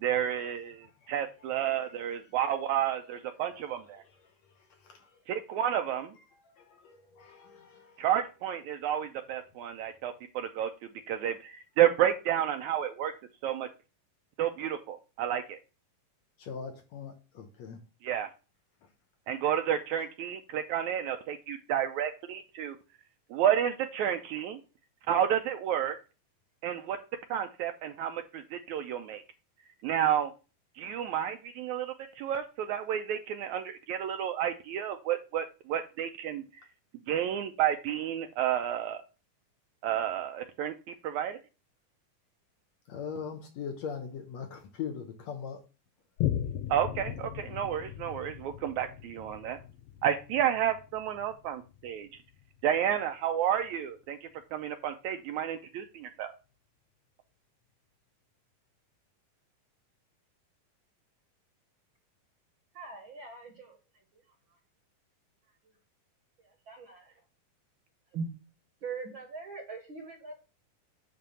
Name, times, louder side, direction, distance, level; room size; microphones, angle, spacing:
voice 1, 0.0-4.0 5.3-6.1 8.0-10.7 11.1-13.1 13.4-13.7 14.4-15.6 18.0-18.3 19.3-22.8 23.3-24.6 25.1-26.0 26.6-27.0 27.3-29.2 29.8-30.3 30.8-36.7 37.1-39.0 39.8-41.4 46.7-49.6 50.0-52.1 52.6-56.3, right 10 dB, 80° right, 1.7 m, -31 dB
voice 2, 4.4-5.1 6.6-8.0 16.4-17.8 42.9-45.6, left 7 dB, 65° left, 1.9 m, -41 dB
Boom, 46.2-53.1 53.6-53.7, left 11 dB, 90° left, 1.5 m, -38 dB
voice 3, 62.7-63.8 66.4-67.2 68.1-68.3 68.8-70.3, right 4 dB, 55° right, 1.4 m, -41 dB
9.0 x 3.4 x 6.8 m
omnidirectional pair, 3.9 m